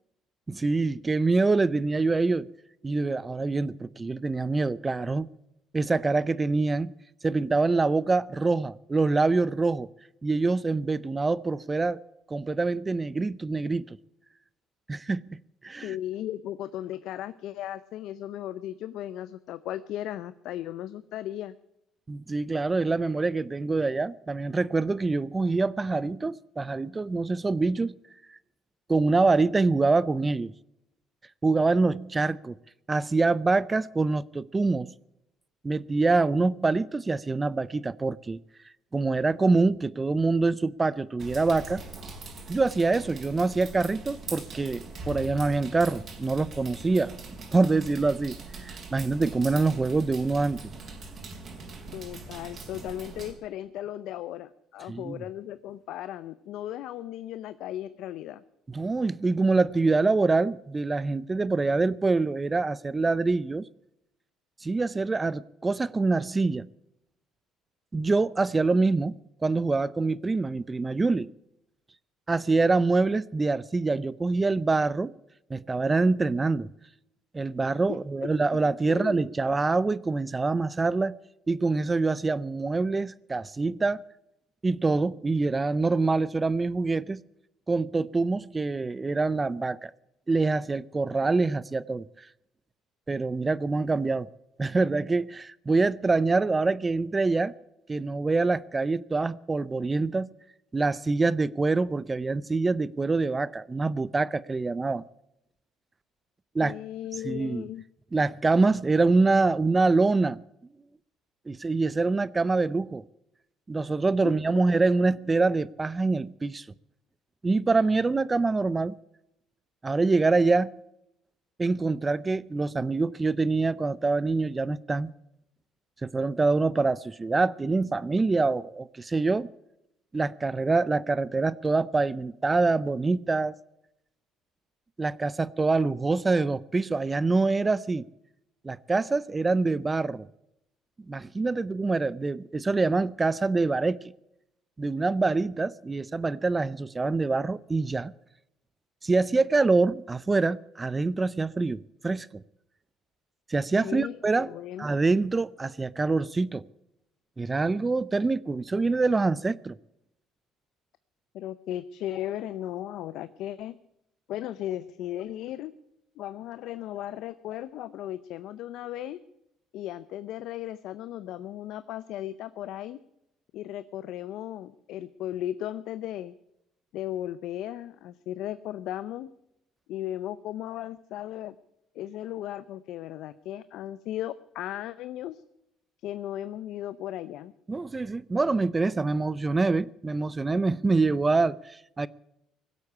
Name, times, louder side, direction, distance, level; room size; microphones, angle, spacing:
voice 1, 0.5-2.5 2.8-5.3 5.7-6.9 7.2-9.9 10.2-12.0 12.3-14.0 14.9-15.2 15.6-15.9 22.1-27.9 28.9-30.5 31.4-32.5 32.9-34.9 35.6-38.4 38.9-41.8 42.5-47.2 47.5-48.3 48.6-50.7 54.9-55.2 58.7-63.7 64.6-66.7 67.9-69.2 69.4-71.3 72.3-75.1 75.5-76.7 77.3-81.2 81.5-84.0 84.6-87.2 87.7-89.9 90.3-92.3 93.1-94.3 94.6-97.5 97.9-100.3 100.7-105.0 106.5-106.7 107.2-107.6 108.1-110.4 111.5-113.0 113.7-116.7 117.4-119.0 119.8-120.7 121.6-125.1 126.0-129.5 130.1-133.5 135.0-138.0 138.6-140.3 141.1-144.1 144.8-148.1 149.0-152.4 153.5-154.5 154.8-156.6 157.4-159.8 187.7-192.1, right 3 dB, 20° right, 0.5 m, -25 dB
voice 2, 15.8-21.6 51.9-58.4 77.9-78.3 78.9-79.2 106.6-107.8 114.2-114.4 153.8-154.9 161.3-163.8 164.3-165.7 166.2-169.2 169.7-173.0 173.5-176.3 176.9-179.3 179.9-181.6 181.9-185.4 186.0-187.5, left 12 dB, 70° left, 0.5 m, -36 dB
sound 1, 41.2-53.3, right 3 dB, 45° right, 4.2 m, -42 dB
18.0 x 8.2 x 8.4 m
supercardioid pair, 85°, 0 cm